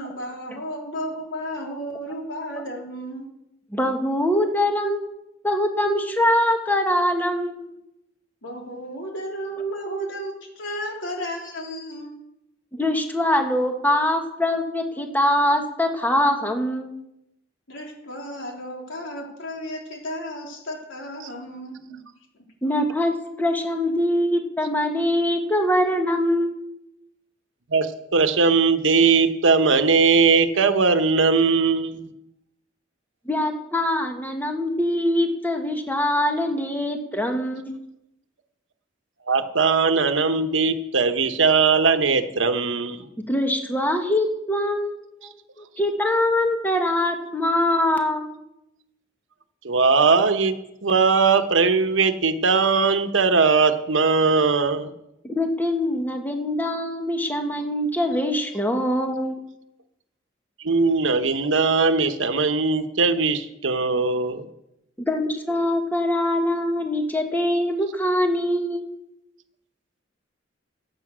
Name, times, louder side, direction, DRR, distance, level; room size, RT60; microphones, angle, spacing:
voice 1, 0.0-3.2 8.4-12.1 17.7-22.0, equal, 80° left, 0 dB, 3.7 m, -33 dB
voice 2, 3.7-5.1 5.4-7.7 12.8-16.9 22.6-26.6 33.2-37.8 43.3-45.0 45.2-48.3 55.2-59.4 65.0-68.9, left 1 dB, 10° left, 4 dB, 1.5 m, -23 dB
voice 3, 27.7-32.1 39.3-43.0 49.6-50.5 50.8-54.9 60.6-64.5, right 4 dB, 80° right, 8 dB, 1.1 m, -19 dB
15.5 x 8.7 x 6.3 m, 0.84 s
head